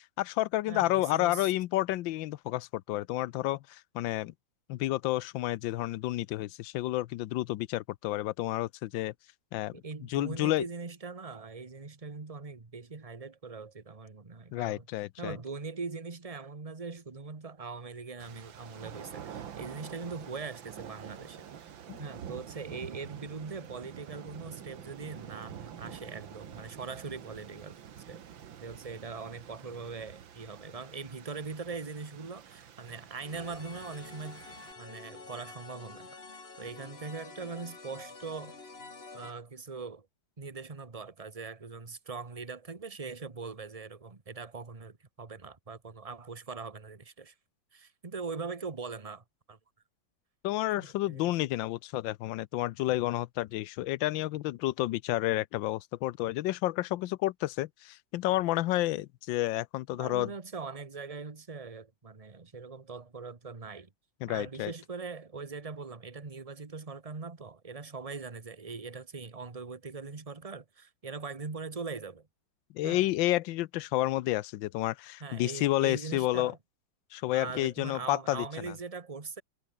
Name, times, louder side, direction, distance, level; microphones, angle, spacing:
voice 1, 0.2-4.3 4.7-9.1 9.5-9.7 10.1-10.6 14.5-15.4 21.9-22.0 50.4-60.3 64.2-64.7 72.7-76.5 77.1-78.5, left 16 dB, 75° left, 1.4 m, -30 dB
voice 2, 0.7-1.5 9.7-14.9 15.2-21.7 22.0-27.8 28.1-28.2 28.6-34.4 34.8-38.6 39.1-40.1 40.4-47.3 47.7-49.6 50.8-51.4 59.9-63.9 64.3-72.3 72.8-73.1 75.2-76.6 77.3-79.4, right 4 dB, 20° right, 1.4 m, -41 dB
sound 1, 18.2-34.7, right 8 dB, 70° right, 2.2 m, -47 dB
sound 2, 33.2-39.3, left 3 dB, 30° left, 2.4 m, -48 dB
omnidirectional pair, 2.2 m